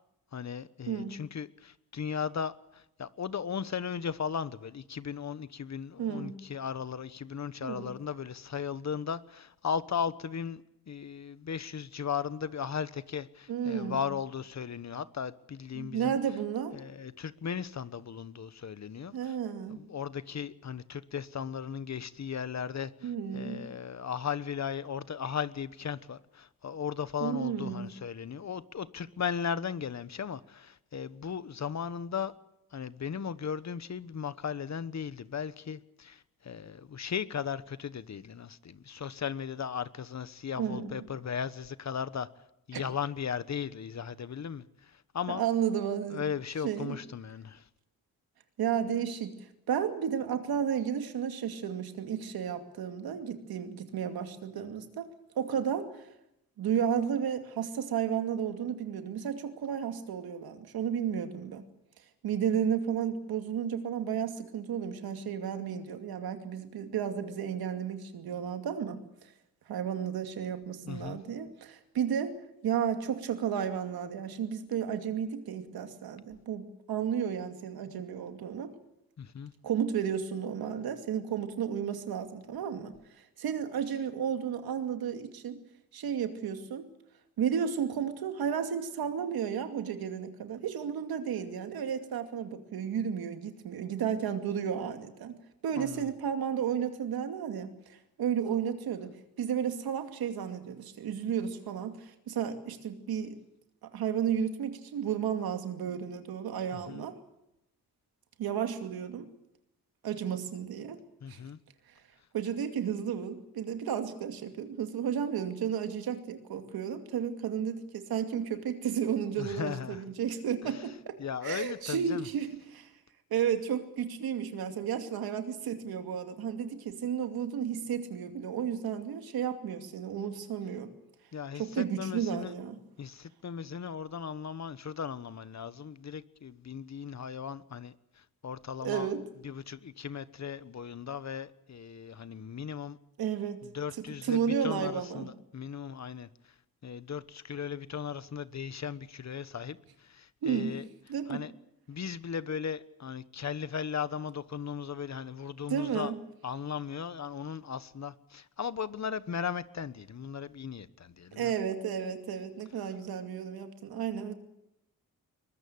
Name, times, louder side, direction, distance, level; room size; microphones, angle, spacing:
voice 1, 0.3-16.2 16.7-19.4 19.7-32.3 32.7-42.3 42.7-45.4 46.1-47.7 70.9-71.2 79.2-79.5 95.8-96.1 106.7-107.0 111.2-111.6 119.4-120.0 120.6-120.9 121.2-122.3 131.3-132.5 133.0-139.1 139.4-143.0 143.6-146.3 146.8-150.8 151.3-151.5 151.9-156.1 156.4-161.5, left 7 dB, 50° left, 1.2 m, -37 dB
voice 2, 0.9-1.2 6.0-6.4 7.6-7.9 13.5-14.1 15.8-16.8 19.1-19.8 23.0-23.7 27.2-27.9 40.6-40.9 42.7-42.8 45.3-46.2 46.6-47.0 48.6-55.1 55.4-56.1 56.6-61.6 62.2-69.3 69.7-72.4 72.6-78.7 79.6-85.6 85.9-86.9 87.4-95.3 95.6-99.1 99.4-103.4 103.8-107.2 108.4-109.3 110.0-111.0 111.3-111.4 112.3-121.2 121.4-122.9 123.3-130.9 131.6-132.8 138.8-139.2 143.2-143.6 144.0-145.3 150.4-150.8 151.1-151.4 155.7-156.1 161.3-164.3, right 8 dB, 85° right, 2.5 m, -33 dB
22.5 x 21.0 x 8.6 m
cardioid pair, 80°, 36 cm